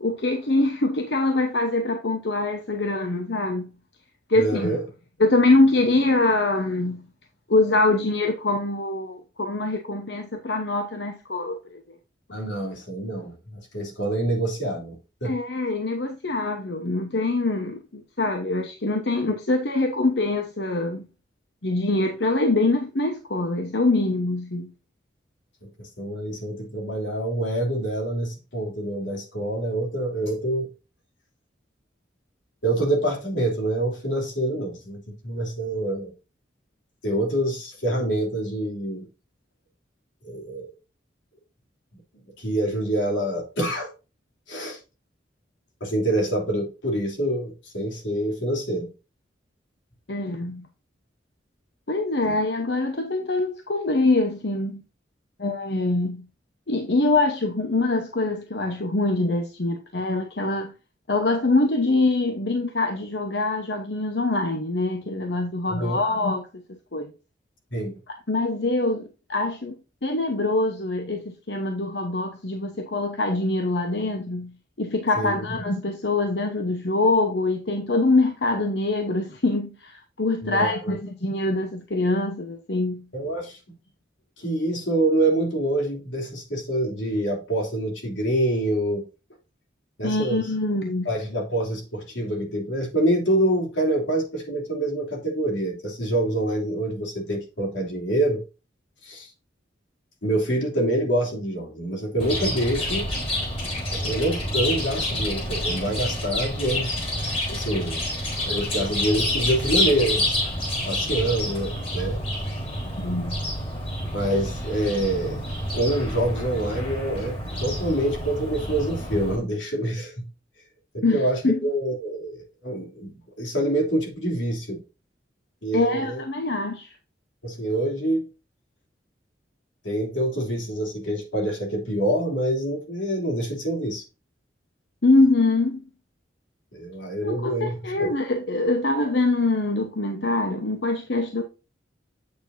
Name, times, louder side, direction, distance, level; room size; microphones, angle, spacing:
voice 1, 0.0-3.7 4.3-4.8 5.2-7.1 7.5-11.8 15.2-21.1 21.6-24.7 50.1-50.7 51.9-54.8 55.4-56.3 56.7-60.7 61.1-66.6 66.9-67.1 68.3-69.8 70.0-83.1 90.0-91.1 113.0-113.4 121.0-121.6 125.7-126.9 135.0-135.8 137.2-141.4, left 2 dB, 65° left, 1.0 m, -24 dB
voice 2, 4.3-4.8 12.3-15.4 25.6-30.7 32.6-36.1 37.0-39.1 40.2-40.7 42.4-43.9 44.5-44.8 45.8-48.9 52.2-52.3 65.7-66.0 67.7-68.0 75.1-75.3 80.4-81.0 83.1-83.6 84.4-89.0 90.0-90.5 91.0-98.4 99.0-99.3 100.2-103.1 103.9-107.0 107.5-108.1 108.4-110.4 110.9-112.2 114.1-115.4 115.7-120.3 120.9-124.8 125.6-126.2 127.4-128.3 129.8-134.0 136.7-138.1, right 1 dB, 85° left, 3.2 m, -26 dB
Chirp tweet, 102.2-119.4, left 1 dB, 30° left, 3.9 m, -28 dB
8.4 x 7.0 x 2.7 m
head